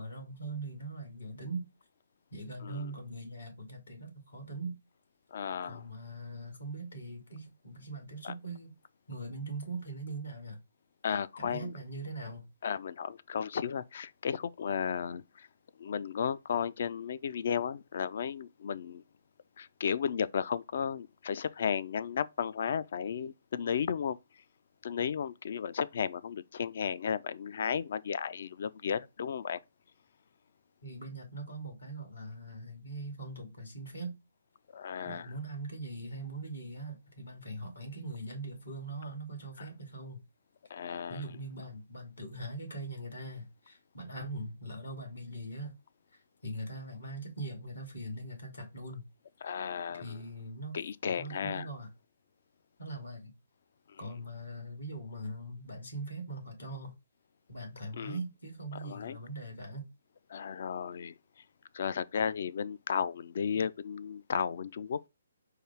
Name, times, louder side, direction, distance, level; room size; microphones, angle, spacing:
voice 1, 0.0-1.7 2.3-4.8 5.6-8.8 9.1-10.6 11.4-12.5 30.8-34.1 35.0-40.2 41.1-45.7 46.4-49.1 50.0-50.8 51.0-51.9 52.8-53.3 54.0-57.0 57.5-59.9, right 2 dB, 80° left, 2.2 m, -41 dB
voice 2, 5.3-5.8 8.2-8.3 11.0-11.7 12.6-15.5 15.8-19.0 19.6-24.2 24.8-29.6 34.7-35.3 40.7-41.2 49.4-50.1 50.7-51.7 58.0-58.2 58.8-59.2 60.3-61.1 61.7-65.1, left 7 dB, 55° left, 0.3 m, -34 dB
4.7 x 2.4 x 4.6 m
figure-of-eight pair, 135°, 0 cm